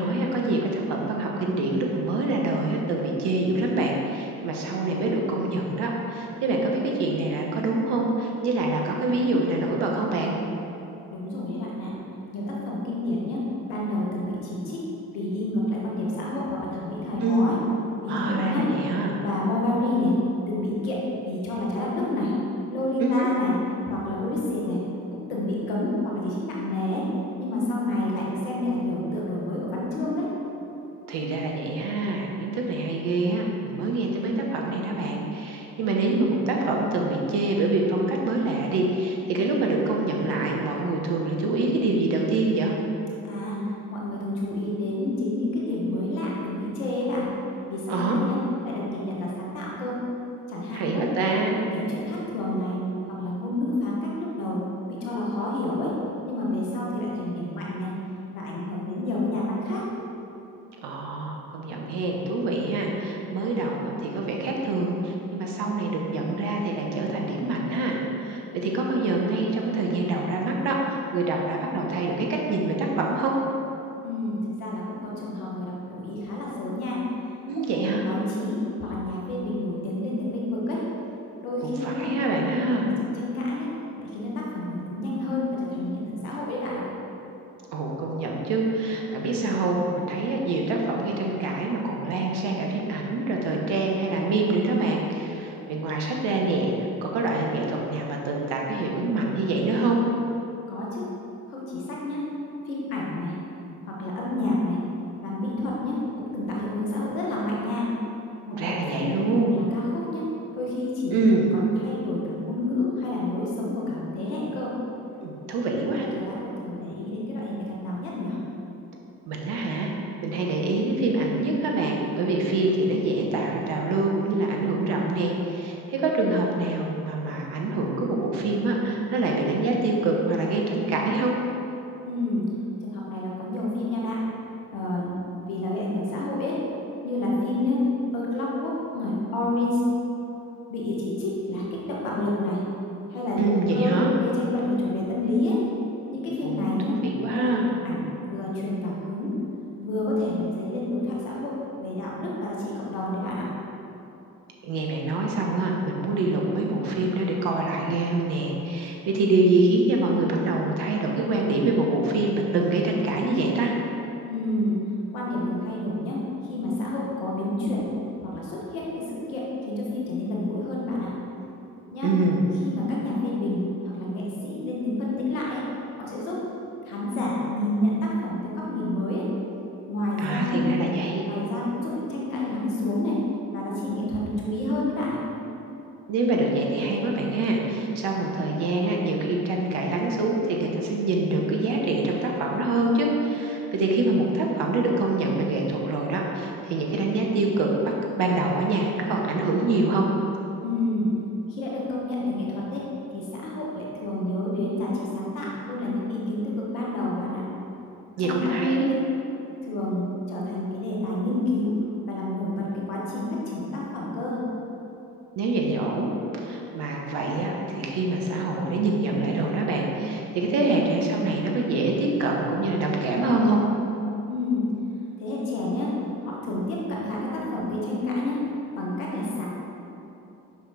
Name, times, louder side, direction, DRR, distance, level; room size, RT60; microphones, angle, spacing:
voice 1, 0.0-10.3 17.2-17.5 18.1-19.2 23.0-23.3 31.1-42.7 47.9-48.2 50.7-51.6 60.8-73.3 77.5-78.0 81.6-82.9 87.7-96.7 97.0-100.0 108.5-109.5 111.1-111.5 115.2-116.1 119.3-119.9 120.2-131.3 143.4-144.1 146.4-146.6 147.0-147.7 154.6-163.7 172.0-172.4 180.2-181.2 186.1-197.7 198.2-200.0 208.2-208.9 215.4-223.6, right 2 dB, 70° right, 0 dB, 1.2 m, -25 dB
voice 2, 11.1-11.9 12.3-13.4 13.7-14.8 15.1-17.6 18.0-18.6 19.2-20.1 20.5-22.3 22.7-23.5 23.9-24.8 25.1-27.0 27.4-30.3 43.3-43.6 43.9-47.3 47.7-48.4 48.6-50.0 50.5-51.0 51.7-52.8 53.2-54.6 54.9-55.9 56.2-57.9 58.3-59.8 74.0-77.0 77.9-80.8 81.4-82.1 82.7-83.7 84.1-86.8 100.7-101.1 101.5-102.2 102.7-103.3 103.8-104.8 105.2-107.9 108.5-109.2 109.5-110.2 110.5-111.1 111.5-114.7 115.8-118.4 132.0-132.4 132.8-134.2 134.7-136.6 137.0-137.8 138.1-139.8 140.7-142.6 143.1-145.6 146.1-147.0 147.3-148.0 148.3-149.3 149.8-153.4 164.3-164.7 165.1-166.2 166.5-167.9 168.2-171.1 171.9-172.1 172.6-175.6 176.0-176.4 176.8-179.3 179.9-180.6 181.3-183.2 183.5-185.2 200.6-201.1 201.5-202.8 203.1-207.4 208.2-208.9 209.7-211.7 212.1-214.4 224.3-224.6 225.2-225.9 226.2-228.4 228.7-229.5, left 2 dB, 90° left, -4 dB, 1.2 m, -29 dB
5.9 x 5.6 x 4.8 m, 2.9 s
hypercardioid pair, 40°, 42 cm